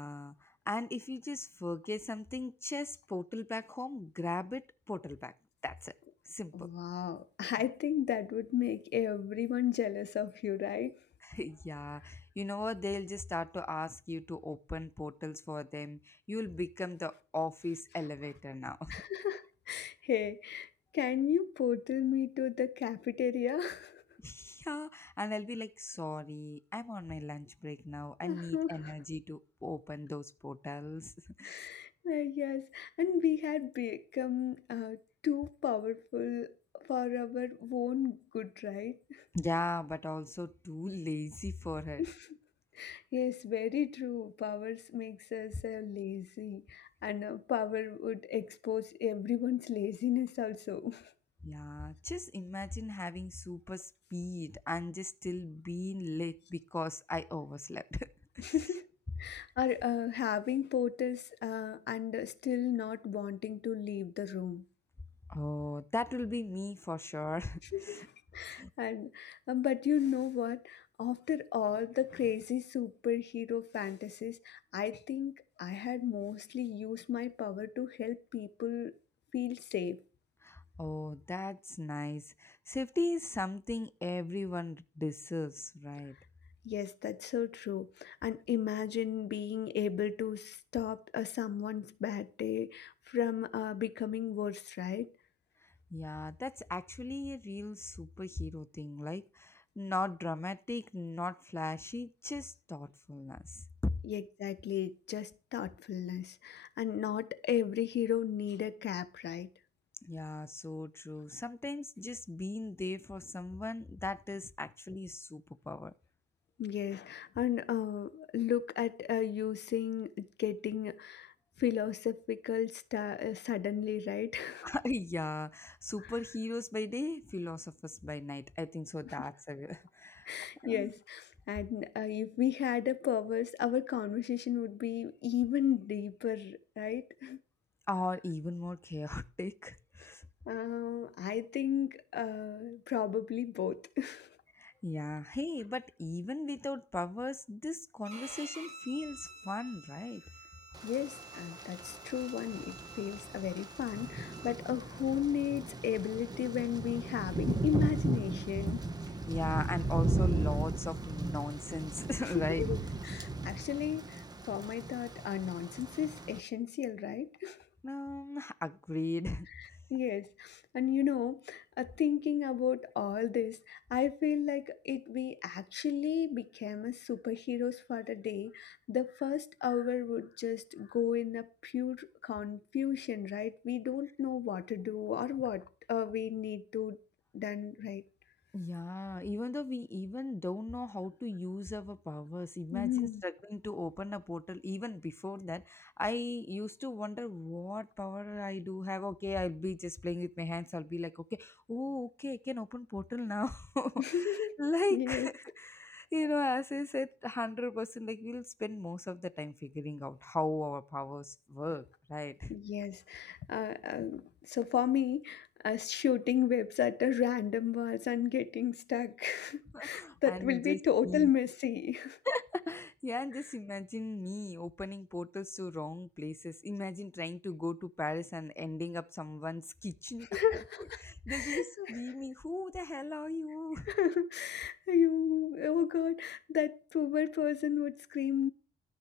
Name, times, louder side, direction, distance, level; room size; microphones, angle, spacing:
voice 1, 0.0-5.3 5.6-5.9 6.3-6.7 11.2-19.0 24.2-31.1 31.4-31.7 39.3-42.0 51.4-58.1 58.3-58.5 65.3-68.1 68.5-68.7 80.4-86.1 95.6-104.0 110.0-115.9 124.6-130.9 137.9-140.3 144.5-150.2 159.3-162.6 163.0-163.2 167.8-169.5 188.5-212.5 219.7-220.8 221.0-221.3 222.3-230.3 231.0-233.9, left 2 dB, 10° left, 0.9 m, -38 dB
voice 2, 6.5-11.0 18.9-24.0 28.2-28.9 31.4-36.5 36.8-39.2 42.0-42.1 42.7-51.1 58.4-58.8 59.2-64.6 67.7-68.1 68.3-78.9 79.3-80.0 86.6-95.1 104.0-109.5 116.6-121.3 121.6-124.7 129.0-129.3 130.2-137.4 140.5-144.3 150.8-158.8 162.6-162.8 163.0-167.6 169.6-187.0 187.3-188.0 192.7-193.2 204.0-204.5 204.9-205.3 212.5-222.2 230.3-231.0 231.3-232.0 233.9-238.5, left 10 dB, 60° left, 1.1 m, -34 dB
Bowed string instrument, 148.0-154.6, right 3 dB, 35° right, 3.2 m, -51 dB
Thunder / Rain, 150.7-166.4, right 2 dB, 20° right, 1.5 m, -36 dB
13.5 x 6.3 x 6.3 m
cardioid pair, 90°, 20 cm